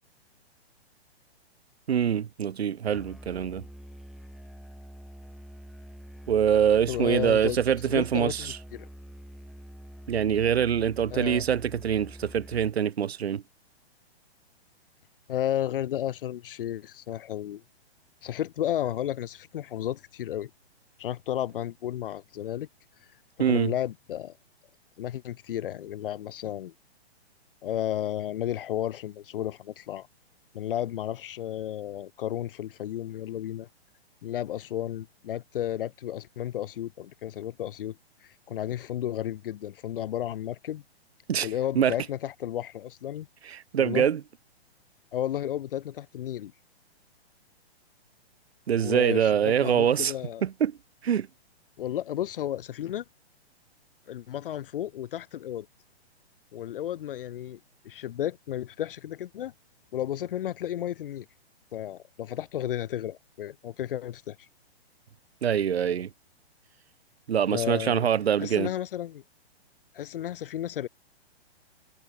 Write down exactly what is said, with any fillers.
امم لطيف، حلو الكلام ده. واسمه ايه ده، وانت سافرت فين في سافرت اماكن مصر؟ كتير. يعني غير ال... انت قلت لي آه سانت كاترين، سافرت فين تاني في مصر يعني؟ آه غردقة، شرم الشيخ، ساحل. سافرت بقى، هقول لك انا سافرت محافظات كتير قوي عشان أنا كنت بلعب هاند بول مع الزمالك. فكنا امم بنلعب آه، أماكن كتيرة، يعني بنلعب مثلا آه نادي الحوار في المنصورة فنطلع. بنلعب معرفش آه قارون في الفيوم، يلا بينا. بنلعب أسوان، لعبت لعبت بأسمنت أسيوط قبل كده، سافرت أسيوط. كنا قاعدين في فندق غريب جدا، فندق عبارة عن مركب، والأوض مركب؟ بتاعتنا تحت البحر أصلا. ده والله. بجد؟ اه والله الأوض بتاعتنا تحت النيل. ده ازاي ده، والشباب ايه قاعدين غواص؟ كده. والله بص، هو سفينة، المطعم فوق وتحت الأوض. والأوض ما يعني الشباك ما بيتفتحش كده كده، ولو بصيت منه هتلاقي مية النيل. فلو فتحته هتغرق هتغرق. هو كده كده ما بيتفتحش. ايوه ايوه. لا ما سمعتش عن الحوار ده قبل تحس كده. إنها مثلا تحس إنها سفينة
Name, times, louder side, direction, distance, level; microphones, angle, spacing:
voice 1, 1.9-3.6 6.3-8.6 10.1-13.4 23.4-23.7 41.3-41.5 41.8-41.9 43.5-44.2 48.7-50.1 50.4-50.8 51.0-51.3 65.4-66.1 67.3-68.7, right 8 dB, 70° right, 2.2 m, -24 dB
Musical instrument, 2.9-12.8, equal, ahead, 6.5 m, -46 dB
voice 2, 6.9-7.6 7.9-8.9 11.1-11.4 15.3-17.6 18.2-20.5 21.0-22.7 23.5-24.4 25.0-26.7 27.6-30.1 30.5-33.7 34.2-38.0 38.2-40.8 41.4-43.3 43.8-44.1 45.1-46.5 48.8-50.4 51.8-53.0 54.1-55.7 56.5-57.6 57.8-59.5 59.9-61.3 61.7-64.4 67.5-68.1 68.4-69.2 69.9-70.9, left 11 dB, 55° left, 1.9 m, -33 dB
hypercardioid pair, 140°, 32 cm